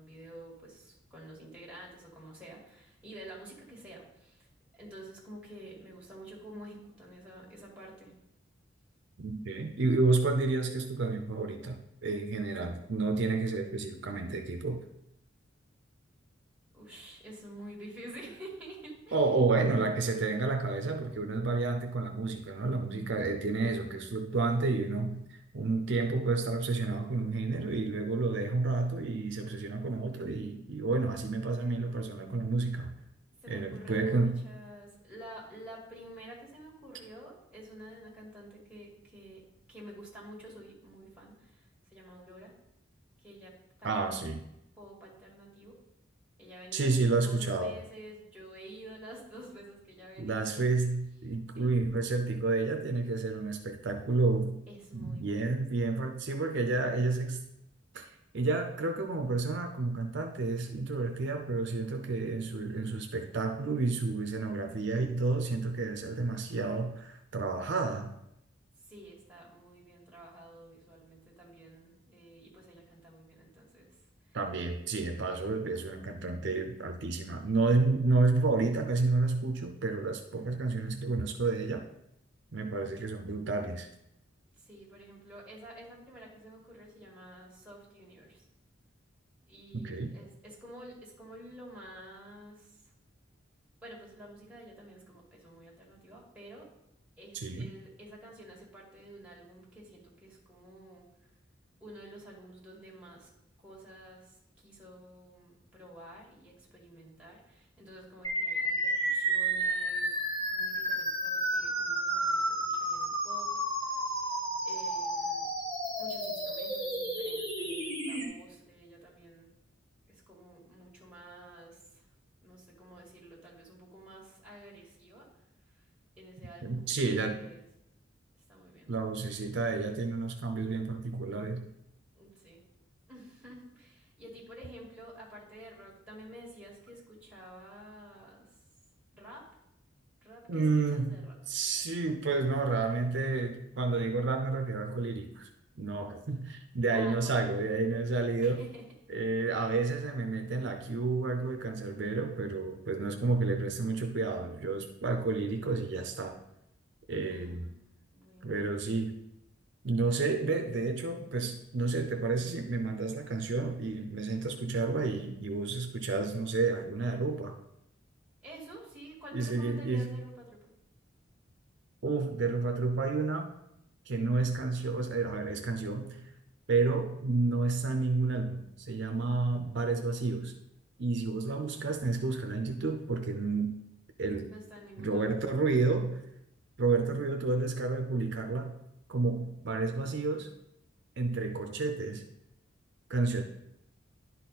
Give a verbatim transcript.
un video pues con los integrantes o como sea, y de la música que sea. Entonces como que me gusta mucho cómo ejecutan esa, esa parte. Ok. ¿Y vos cuál dirías que es tu canción favorita en general? No tiene que ser específicamente de K-pop. Ush, eso es muy difícil. O, o bueno, la que se te venga a la cabeza, porque uno es variante con la música, ¿no? La música eh, tiene eso, que es fluctuante y uno un tiempo puede estar obsesionado con un género y luego lo deja un rato y se obsesiona con otro y, y bueno, así me pasa a mí en lo personal con la música. Se me Eh, ocurren puede que... muchas. La, la primera que se me ocurrió es una de una cantante que, que, que me gusta mucho, soy muy fan. Se llama Aurora, que ella canta Ah, sí. como pop alternativo. Ella ha Sí, venido sí, lo he dos escuchado. veces, yo he ido las dos veces que ella ha venido. Las Fest, y uy, Sí, un conciertico de ella tiene que ser un espectáculo es muy bueno. bien, bien fuerte. Sí, porque ella, ella es ex- ella creo que como persona, como cantante es introvertida, pero siento que en su, en su espectáculo y su escenografía y todo, siento que debe ser demasiado trabajada. Sí, está muy bien trabajado visualmente también. Eh, y pues ella canta muy bien, entonces. También, sí, de paso, es una cantante altísima. No es, no es mi favorita, casi no la escucho, pero las pocas canciones que conozco de ella me parece que son brutales. Sí, por ejemplo, esa, esa primera que se me ocurre se llama Soft Universe. Ok. Y es, es, como, es como lo más... Bueno, pues la música de ella también es como eso, muy alternativa, pero es, Sí. el- esa canción hace parte de un álbum que siento que es como uno de los álbumes donde más cosas quiso probar y experimentar. Entonces como que hay, hay percusiones muy diferentes a lo que uno normalmente escucharía en el pop, eh, muchos instrumentos así diferentes, la voz de ella también es como mucho más, no sé cómo decirlo, tal vez un poco más agresiva en ese álbum, Sí, ella, entonces está muy bien. la vocecita de ella tiene unos cambios bien particulares. Sí. Y a ti, por ejemplo, aparte de rock, también me decías que escuchabas rap. ¿Rap? ¿Qué escuchas de Mm, rap? sí, pues no, realmente cuando digo rap me refiero a alcohólicos. No, de ahí no Ah, salgo, de ahí no he salido. ok. Eh, a veces se me mete en la Q algo de cancerbero, pero pues no es como que le preste mucho cuidado. Yo es alcohólicos y ya está. Eh, Bueno. pero sí, no sé, de, de hecho, pues no sé, ¿te parece si me mandas la canción y me siento a escucharla y, y vos escuchás, no sé, alguna de Rupa? Eso, sí, ¿cuál Y me seguir, recomendarías de y, Rupa Trupa? Uf, de Rupa Trupa hay una que no es canción, o sea, a ver, es canción, pero no está en ningún álbum. Se llama Bares Vacíos. Y si vos la buscas, tenés que buscarla en YouTube porque mm, No el está en ningún Roberto álbum. Ruido, Roberto Ruido tuvo el descaro de publicarla como Bares Vacíos entre corchetes, canción.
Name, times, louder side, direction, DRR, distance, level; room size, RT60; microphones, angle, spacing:
voice 1, 0.0-4.5 4.7-8.1 16.7-19.2 33.4-39.4 39.7-41.7 41.9-42.5 43.2-44.2 44.8-45.8 46.4-50.7 51.6-51.7 54.7-55.5 68.9-73.9 74.3-74.4 80.3-80.7 84.6-88.4 89.5-92.8 93.8-96.7 97.2-101.0 101.8-103.3 103.6-110.2 110.5-114.4 114.6-115.5 116.0-119.5 120.1-122.0 122.4-125.3 126.2-127.6 128.5-128.9 132.1-132.6 133.1-138.5 139.1-139.4 140.2-141.3 146.9-147.5 148.4-148.8 157.3-158.6 168.4-170.7 184.4-185.3, right 1 dB, 5° right, -5 dB, 2.1 m, -50 dB
voice 2, 9.2-14.8 19.1-32.9 33.5-34.4 43.8-44.4 46.7-47.8 50.2-54.6 54.9-57.4 57.9-68.1 74.3-81.9 82.5-83.9 89.7-90.2 97.3-97.7 126.6-127.4 128.9-131.7 140.5-145.5 145.8-148.6 149.1-156.4 157.1-157.7 158.4-159.2 159.8-167.6 169.3-170.2 172.0-173.5 174.1-176.3 176.7-180.5 181.0-183.8 184.2-184.5 185.0-186.2 186.8-188.7 189.1-190.5 191.2-192.2 193.1-193.4, right 3 dB, 65° right, 6 dB, 0.6 m, -30 dB
sound 1, 108.2-118.2, right 1 dB, 20° left, 1.6 m, -32 dB
10.5 x 4.1 x 4.1 m, 0.82 s
head